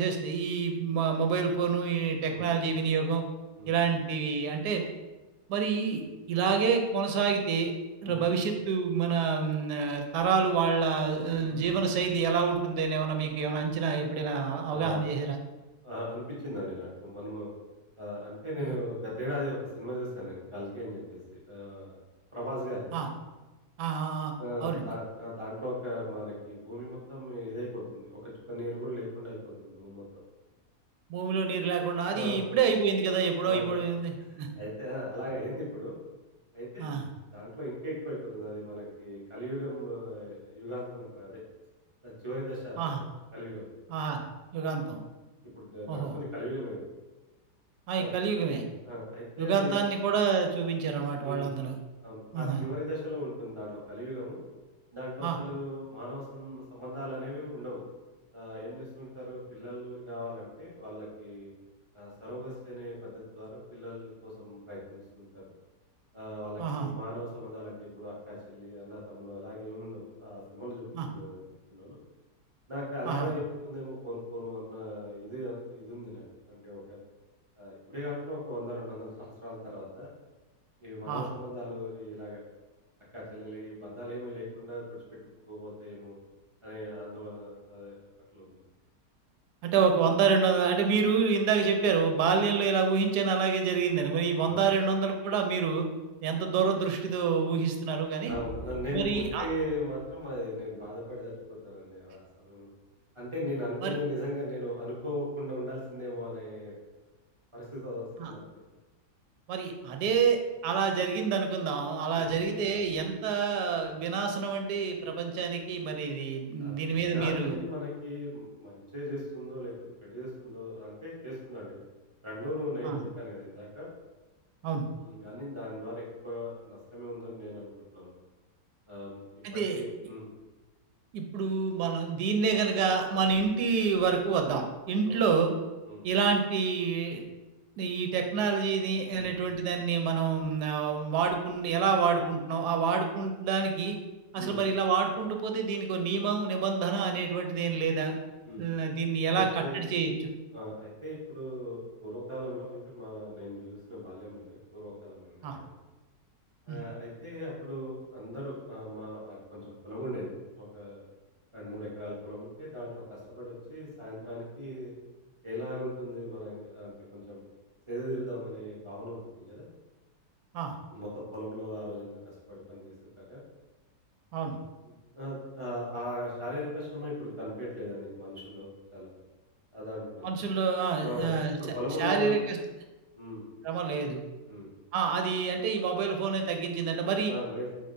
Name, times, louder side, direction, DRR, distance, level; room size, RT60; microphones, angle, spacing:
voice 1, 0.0-3.2 3.7-4.8 5.5-6.0 6.3-7.7 8.0-15.4 18.6-18.7 22.9-23.1 23.8-24.8 31.1-34.5 36.8-37.0 42.8-43.0 43.9-44.2 44.5-45.0 45.9-46.1 47.9-48.6 49.4-51.8 52.3-52.6 55.2-55.4 66.6-66.9 70.9-71.1 73.0-73.3 81.1-81.3 89.6-95.9 96.2-98.3 98.9-99.5 103.8-103.9 108.2-108.3 109.5-117.6 122.8-123.0 124.6-124.8 129.4-129.8 131.1-135.5 136.0-137.2 137.8-144.0 144.3-148.1 148.6-150.3 155.4-155.6 156.7-156.8 170.5-170.7 174.3-174.6 180.2-181.5 182.0-182.6 183.6-184.2 184.9-187.3, right 5 dB, 75° right, 4 dB, 1.2 m, -28 dB
voice 2, 2.2-2.6 3.6-3.8 8.0-8.2 11.4-11.9 14.7-15.0 15.8-17.5 18.0-22.0 22.3-22.9 24.4-30.2 32.1-32.4 33.4-33.7 34.3-36.0 36.5-36.9 37.2-41.4 42.0-42.9 43.3-43.6 44.8-45.0 45.5-46.8 48.0-48.2 48.8-49.8 51.2-51.5 52.0-54.4 54.9-57.8 58.3-61.5 61.9-65.4 66.1-72.0 72.7-77.0 77.6-80.1 80.8-82.4 83.1-84.8 85.5-86.2 86.6-88.0 88.3-88.6 94.4-94.6 98.3-102.7 103.1-106.7 107.5-108.6 112.1-112.4 116.6-116.8 117.1-119.7 120.0-121.8 122.2-123.9 125.0-128.1 128.9-130.3 135.0-135.2 135.8-136.0 139.1-139.6 144.3-144.6 148.4-148.6 149.3-149.8 150.5-155.8 156.6-160.3 160.5-161.0 161.5-164.9 165.4-167.4 167.9-169.7 170.9-173.4 174.8-179.1 179.7-180.3 181.0-181.3 181.6-182.4 183.1-183.4 184.5-184.7 187.3-187.7, equal, 20° right, -7 dB, 0.9 m, -38 dB
sound 1, 98.3-100.9, left 1 dB, 55° left, 1.2 m, -45 dB
5.6 x 3.6 x 2.6 m, 1.1 s
omnidirectional pair, 1.8 m